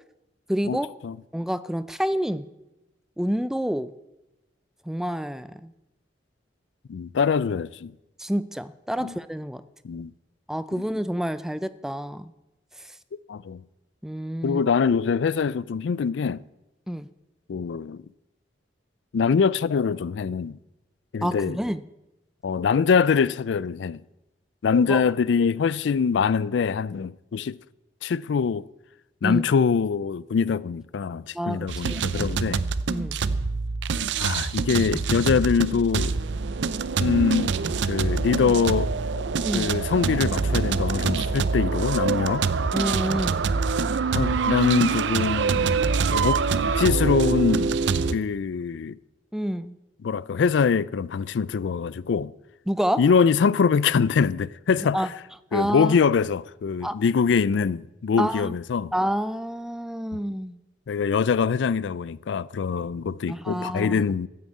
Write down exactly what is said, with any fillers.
어 그리고 좋다. 뭔가 그런 타이밍, 온도 정말 음 따라줘야지. 진짜 따라줘야 되는 것 같아. 음 아, 그분은 정말 잘 됐다. 맞아. 그리고 음, 나는 요새 회사에서 좀 힘든 게, 응. 그, 남녀 차별을 좀 해. 아, 근데, 그래? 어, 남자들을 차별을 해. 어, 남자들이 훨씬 많은데, 한 구십칠 퍼센트 응. 남초군이다 보니까, 아, 직군이다 보니까 그런데, 응. 아, 이게 여자들도, 음, 그, 리더, 응. 그 성비를 맞춰야 된다. 어느 정도 팔 대 이로 남녀. 응. 어, 나는 조금 억지스러운 그 응. 뭐랄까 회사의 그런 방침을 들고 와가지고 누가? 인원이 삼 퍼센트밖에 안 되는데 회사 아, 그 아, 모기업에서 그 아, 미국에 있는 아, 모기업에서 아. 내가 여자가 회장이다 보니까 그런 것도 있고 아하. 바이든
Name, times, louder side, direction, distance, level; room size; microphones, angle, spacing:
voice 1, 0.5-0.9 1.3-2.4 3.2-3.9 4.9-5.7 8.2-9.6 10.5-12.3 14.0-14.6 16.9-17.1 21.2-21.8 24.9-25.0 29.2-29.4 31.3-32.4 32.9-33.2 39.4-39.7 42.7-43.5 49.3-49.7 52.7-53.0 54.8-55.1 55.5-55.9 56.8-57.0 58.2-58.5 58.9-60.6 63.3-64.0, equal, 5° right, 0.4 m, -28 dB
voice 2, 6.9-7.9 9.0-9.1 9.8-10.1 13.3-13.6 14.4-16.4 17.5-18.0 19.1-20.6 21.1-21.6 22.4-24.0 24.6-27.6 28.0-28.7 29.2-32.7 34.2-36.2 37.0-37.5 37.9-38.9 39.5-42.5 44.1-45.8 46.1-46.4 46.7-47.8 48.1-49.0 50.0-52.3 53.0-55.0 55.5-58.9 60.9-64.3, left 6 dB, 80° left, 0.4 m, -23 dB
sound 1, 31.7-48.1, right 5 dB, 80° right, 0.5 m, -25 dB
9.4 x 8.6 x 8.4 m
head